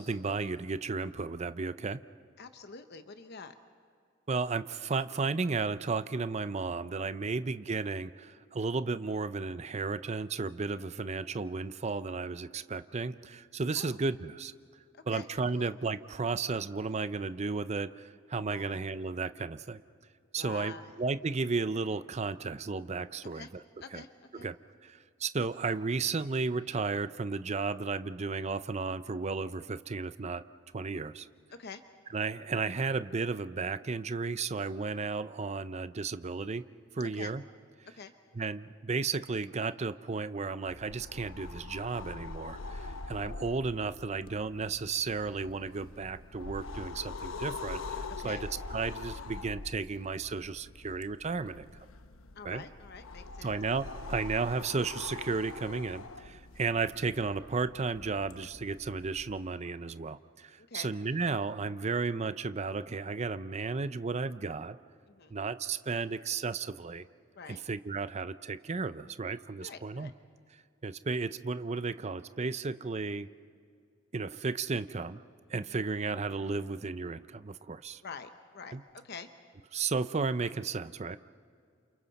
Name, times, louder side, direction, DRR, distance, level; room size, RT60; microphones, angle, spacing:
voice 1, 0.0-2.0 4.3-14.5 15.1-19.8 20.3-23.5 23.9-24.0 24.4-24.5 24.8-30.4 30.7-31.3 32.1-36.6 36.9-37.4 38.4-48.4 48.7-51.7 52.4-52.6 53.4-64.8 65.3-67.1 67.7-70.1 70.8-73.3 74.1-75.2 75.5-78.0 78.7-78.8 79.7-81.2, right 4 dB, 35° right, 12 dB, 0.5 m, -34 dB
voice 2, 2.4-3.5 7.3-7.4 13.7-14.0 14.9-15.7 18.5-18.8 20.3-21.0 23.3-23.5 23.8-24.5 31.6-31.8 37.1-37.3 37.9-38.1 48.2-48.5 52.3-53.5 60.6-60.9 65.1-65.4 67.3-67.6 69.6-70.1 75.6-75.8 78.0-79.3, left 5 dB, 55° left, 8 dB, 0.9 m, -47 dB
sound 1, 40.7-59.4, left 3 dB, 85° left, 0.9 m, -44 dB
29.5 x 28.0 x 4.2 m, 2.3 s
head